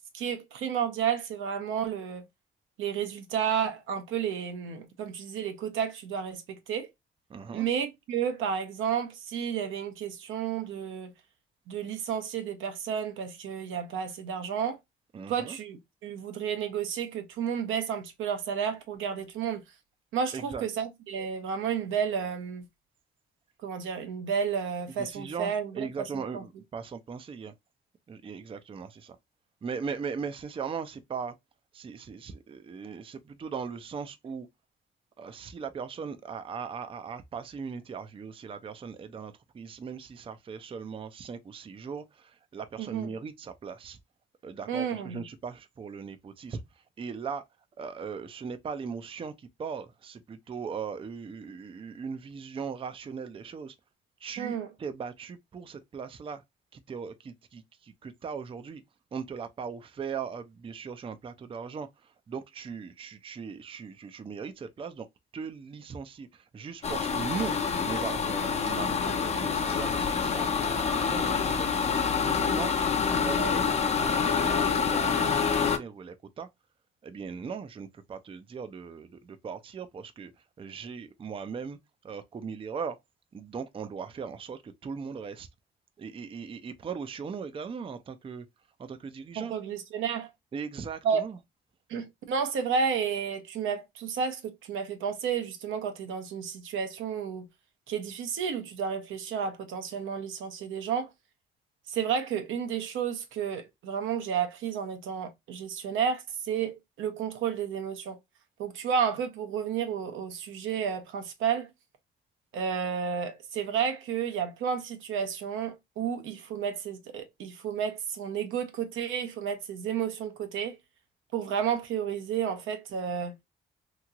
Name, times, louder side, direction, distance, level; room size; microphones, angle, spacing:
voice 1, 0.1-2.2 2.8-6.9 7.5-11.1 11.7-14.8 15.3-19.6 20.1-22.7 23.6-26.4 42.8-43.1 44.7-45.2 54.4-54.7 73.3-73.5 89.4-90.3 91.0-91.3 91.9-97.5 97.9-101.1 101.9-108.2 108.6-111.7 112.5-120.8 121.3-123.4, right 7 dB, 80° right, 0.8 m, -31 dB
voice 2, 7.3-7.7 15.1-15.6 20.3-20.7 25.0-27.5 28.1-29.2 29.6-31.3 31.7-34.5 35.2-44.0 44.4-46.6 47.0-47.4 47.8-49.3 49.6-53.7 54.2-56.4 56.7-58.8 59.1-61.9 62.3-65.1 65.3-72.1 72.4-72.7 73.0-76.5 77.0-80.3 80.6-81.8 82.0-83.0 83.3-85.5 86.0-88.4 88.8-89.5 90.5-91.4, right 6 dB, 25° right, 0.4 m, -39 dB
sound 1, 66.8-75.8, left 6 dB, 35° left, 0.5 m, -27 dB
3.0 x 2.8 x 2.3 m
cardioid pair, 90°, 20 cm